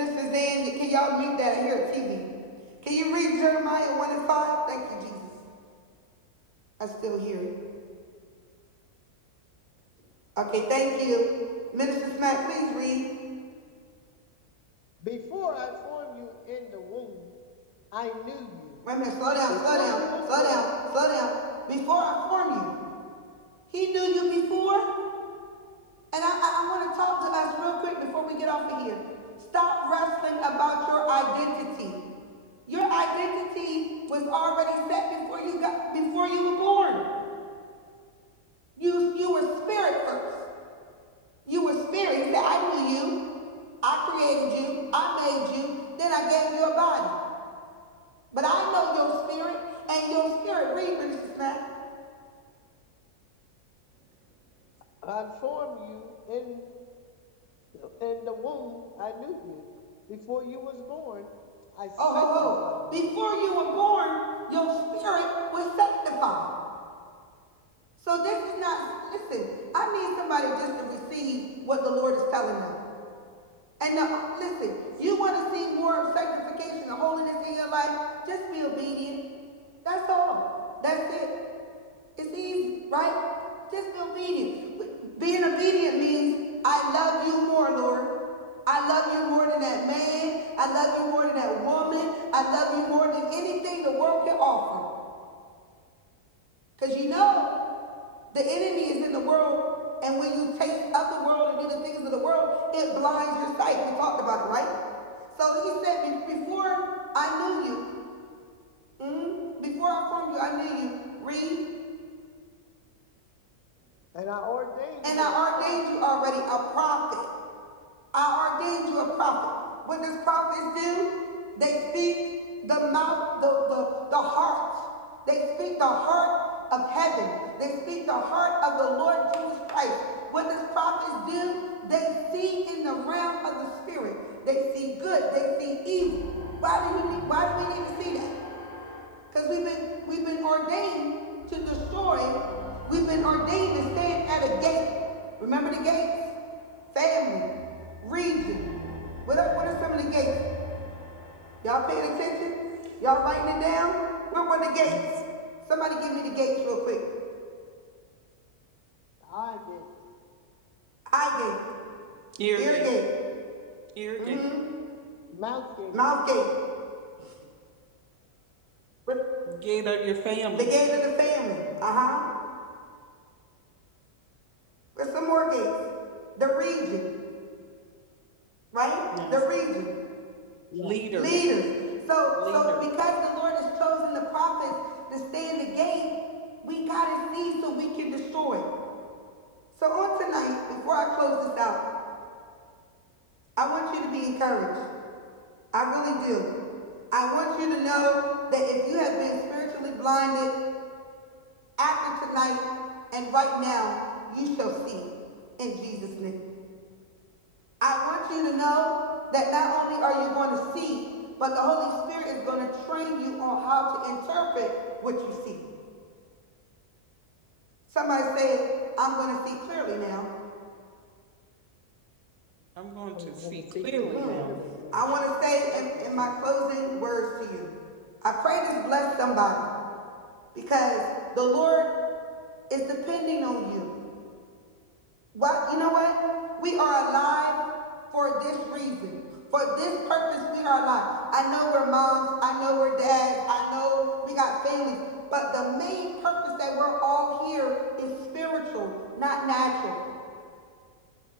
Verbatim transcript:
Suzanne, can y'all mute that here, T V? Can you read Jeremiah one and five? Thank you, Jesus. I still hear it. Okay, thank you. Minister Smack, please read. Before I formed you in the womb, I knew you. Wait a minute, slow down, slow down, slow down, slow down. Before I formed you, he knew you before. And I, I, I want to talk to us real quick before we get off of here. Stop wrestling about your identity. Your identity was already set before you got before you were born. You, you were spirit first. You were spirit. He said, I knew you. I created you. I made you. Then I gave you a body. But I know your spirit, and your spirit, read, Minister Smack. I formed you in, in the womb. I knew you. Before you was born, I sanctified oh, oh, oh. Before you were born, your spirit was sanctified. So this is not, listen, I need somebody just to receive what the Lord is telling them. And now, listen, you want to see more of sanctification and holiness in your life, just be obedient. That's all. That's it. It's easy, right? Just be obedient. Being obedient means I love you more, Lord. I love you more than that man. I love you more than that woman. I love you more than anything the world can offer. Because you know, the enemy is in the world, and when you taste of the world and do the things of the world, it blinds your sight. We talked about it, right? So he said, before I knew you, mm, before I formed you, I knew you. Read. And I ordained and you. And I ordained you already a prophet. I ordained you a prophet. What does prophets do? They speak the mouth, the, the, the heart. They speak the heart of heaven. They speak the heart of the Lord Jesus Christ. What does prophets do? They see in the realm of the spirit. They see good. They see evil. Why do we need, why do we need to see that? Because we've been we've been ordained to destroy. We've been ordained to stand at a gate. Remember the gates? Family, region. What are, what are some of the gates? Y'all paying attention? Y'all writing it down? What were the gates? Somebody give me the gates real quick. Eye gate. Eye gate. Ear, Ear gate. gate. Ear gate. Mm-hmm. Mouth gate. Mouth gate. What? Gate of your family. The gate of the family. Uh-huh. There's some more gates. The region. Right? Yes. The region. Yes. Leaders. Leaders. So, Leaders. so because the Lord has chosen the prophets to stay in the gate, we gotta see so we can destroy it. So on tonight, before I close this out, I want you to be encouraged. I really do. I want you to know that if you have been spiritually blinded, after tonight and right now, you shall see in Jesus' name. I want you to know that not only are you going to see, but the Holy Spirit is going to train you on how to interpret what you see. Somebody say, I'm going to see clearly now. I'm going to see clearly now. I want to say in, in my closing words to you, I pray this bless somebody, because the Lord is depending on you. What? You know what? We are alive for this reason. For this purpose, we are alive. I know we're moms. I know we're dads. I know we got families. But the main purpose that we're all here is spiritual, not natural.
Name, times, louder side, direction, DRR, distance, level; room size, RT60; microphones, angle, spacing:
voice 1, 0.0-2.2 2.9-5.2 6.8-7.5 10.4-11.3 11.7-13.1 18.8-20.0 20.3-20.7 20.9-21.3 21.7-22.7 23.7-24.9 26.1-29.0 29.5-32.0 32.7-37.0 38.8-40.2 41.5-43.1 43.8-45.7 46.0-47.1 48.3-49.6 49.9-51.6 62.0-62.5 62.9-64.2 64.5-66.5 68.1-69.5 69.7-72.8 73.8-74.7 75.0-77.9 78.3-79.2 79.8-80.4 80.8-81.3 82.2-83.2 83.7-84.5 84.7-86.3 86.6-88.1 88.7-94.8 96.8-97.6 98.3-99.6 100.0-102.5 102.7-104.7 105.4-106.8 107.1-107.8 109.0-110.9 111.2-111.6 115.0-117.3 118.1-119.5 119.8-121.1 121.6-122.1 122.6-124.6 125.3-126.3 126.7-129.9 130.3-131.6 131.8-134.2 134.4-136.3 136.6-138.3 139.3-141.1 141.5-142.4 142.9-144.8 145.4-146.1 146.9-147.5 148.0-148.6 149.3-150.3 151.6-152.5 153.0-153.9 154.3-154.9 155.7-157.0 161.1-161.6 162.6-163.0 164.2-164.6 165.9-166.5 169.1-169.2 170.5-172.2 175.0-175.7 176.4-177.1 178.7-179.0 179.3-179.9 181.2-181.6 182.1-184.7 185.1-186.1 186.6-188.6 189.8-191.8 193.6-194.7 195.7-196.5 197.1-198.2 198.5-200.5 201.8-202.6 203.1-204.0 204.3-205.0 205.6-206.3 207.8-208.9 209.3-211.1 211.4-214.7 215.0-215.6 217.9-218.6 219.0-220.3 224.1-224.4 224.9-227.7 228.2-229.7 230.5-231.0 231.3-231.9 232.7-233.9 235.3-236.1 236.6-237.6 238.1-239.2 239.5-241.1 241.3-245.0 245.3-248.9 249.2-250.0, right 2 dB, 35° right, 1 dB, 0.9 m, -26 dB
voice 2, 15.0-17.3 17.9-18.8 19.5-20.7 55.0-56.7 57.7-59.6 60.1-61.3 61.7-63.1 114.1-115.8 159.2-159.9 165.3-166.0 180.7-180.9 181.3-181.5 223.1-225.0 225.7-226.3, left 7 dB, 80° left, 8 dB, 1.2 m, -35 dB
evolving synth, 136.0-140.9 141.3-146.6 147.4-153.4, equal, 40° left, 1.9 m, -41 dB
voice 3, 162.4-162.9 164.0-164.4 169.5-170.7 179.1-179.4 180.8-181.4 182.4-182.8 222.8-224.6, right 8 dB, 85° right, 7 dB, 1.2 m, -31 dB
9.6 x 6.0 x 5.5 m, 2.2 s
omnidirectional pair, 1.6 m